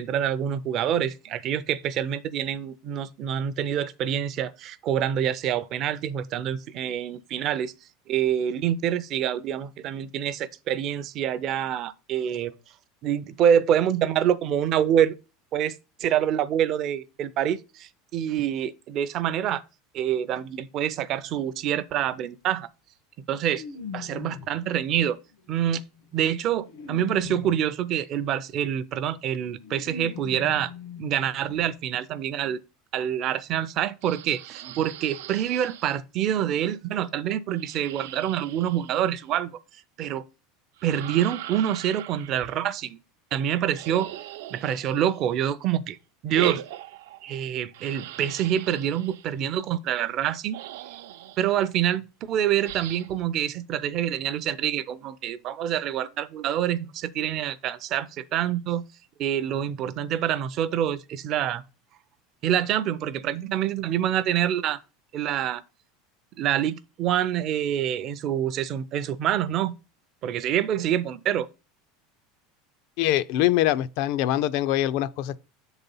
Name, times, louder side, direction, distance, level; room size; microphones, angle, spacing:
voice 1, 0.0-7.7 8.1-12.5 13.0-15.1 15.5-19.6 19.9-22.7 23.3-23.6 23.9-25.2 25.5-25.8 26.1-30.7 31.0-32.6 32.9-39.6 40.0-40.2 40.8-43.0 43.3-44.1 44.5-46.0 46.2-46.6 47.2-50.6 51.4-58.8 59.2-61.6 62.4-64.8 65.1-65.6 66.4-69.8 70.2-71.5, right 10 dB, 30° right, 0.4 m, -26 dB
sound 1, 21.9-22.1 23.5-24.6 25.4-27.7 29.0-29.1 29.4-31.7 31.9-32.0 32.3-32.4, left 6 dB, 75° left, 1.1 m, -41 dB
sound 2, 34.0-36.0 37.5-39.3 40.8-42.6 43.7-45.4 46.3-47.4 47.7-49.3 50.2-50.3 50.5-51.6 52.6-53.2, right 12 dB, 80° right, 0.6 m, -39 dB
voice 2, 73.0-75.4, left 13 dB, 50° left, 0.4 m, -23 dB
7.2 x 4.0 x 5.4 m
supercardioid pair, 180°, 0 cm